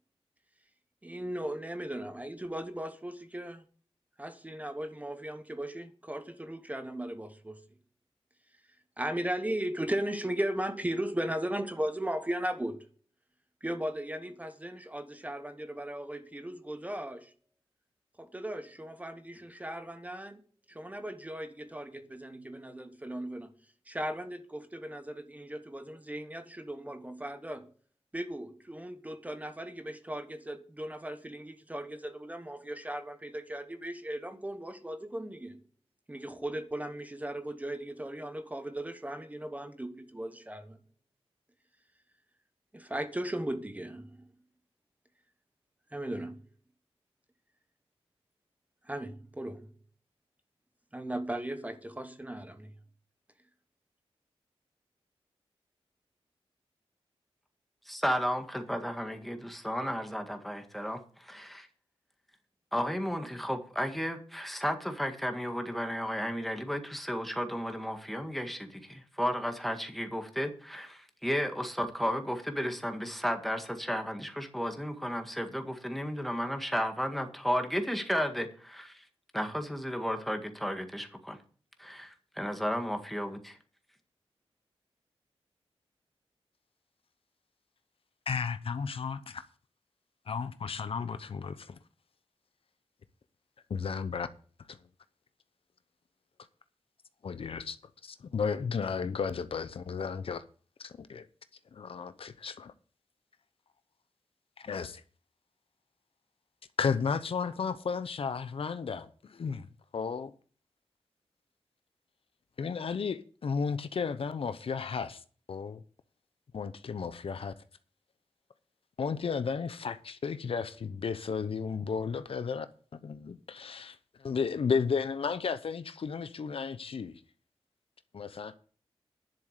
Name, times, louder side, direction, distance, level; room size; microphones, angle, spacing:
voice 1, 1.0-3.6 4.2-7.6 9.0-12.9 13.6-17.3 18.2-20.4 20.7-23.5 23.9-27.7 28.1-35.6 36.1-40.8 42.7-44.3 45.9-46.5 48.8-49.7 50.9-52.7, right 1 dB, 15° right, 1.0 m, -37 dB
voice 2, 57.9-61.7 62.7-79.0 79.3-81.4 81.8-83.6, equal, ahead, 1.8 m, -33 dB
voice 3, 88.3-89.4 90.3-91.8 93.7-94.3 97.2-97.8 98.0-100.4 100.8-101.3 101.7-102.7 104.6-105.0 106.8-109.7 109.9-110.3 112.6-115.2 115.5-115.8 116.5-117.5 119.0-122.7 123.0-127.2 128.1-128.6, left 5 dB, 65° left, 0.8 m, -33 dB
11.0 x 7.3 x 6.6 m
wide cardioid pair, 105°, 10 cm